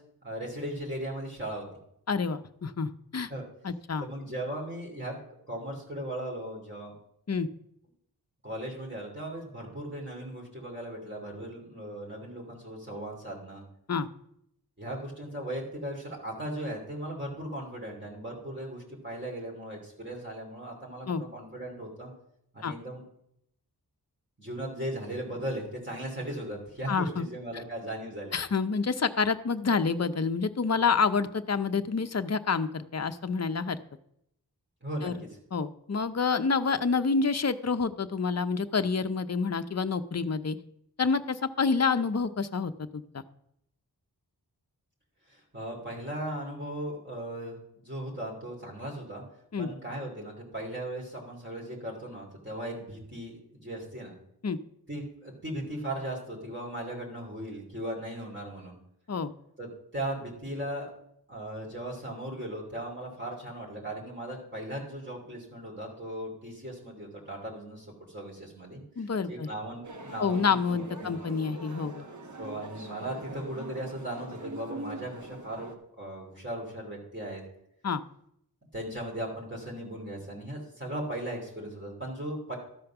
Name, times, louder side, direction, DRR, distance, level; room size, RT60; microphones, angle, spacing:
voice 1, 0.2-1.7 3.3-3.4 4.0-5.2 5.5-6.9 8.4-13.6 14.8-22.1 22.5-23.0 24.4-28.3 34.8-35.3 45.3-49.2 49.6-54.2 54.9-58.8 59.6-60.9 61.3-70.4 70.7-71.1 72.4-75.7 76.0-77.4 78.7-82.6, right 1 dB, 30° right, -3 dB, 3.1 m, -37 dB
voice 2, 2.1-3.3 3.6-4.1 7.3-7.5 13.9-14.1 21.1-21.2 22.6-22.7 26.9-27.3 27.5-27.6 28.3-33.8 35.0-35.1 35.5-40.6 41.0-43.2 49.5-49.7 54.4-54.6 59.1-59.3 69.0-69.5 70.2-72.1 77.8-78.0, left 5 dB, 40° left, 9 dB, 0.6 m, -28 dB
sound 1, 69.8-75.7, right 2 dB, 45° right, 1.2 m, -42 dB
13.5 x 5.1 x 5.8 m, 0.75 s
wide cardioid pair, 50°, 39 cm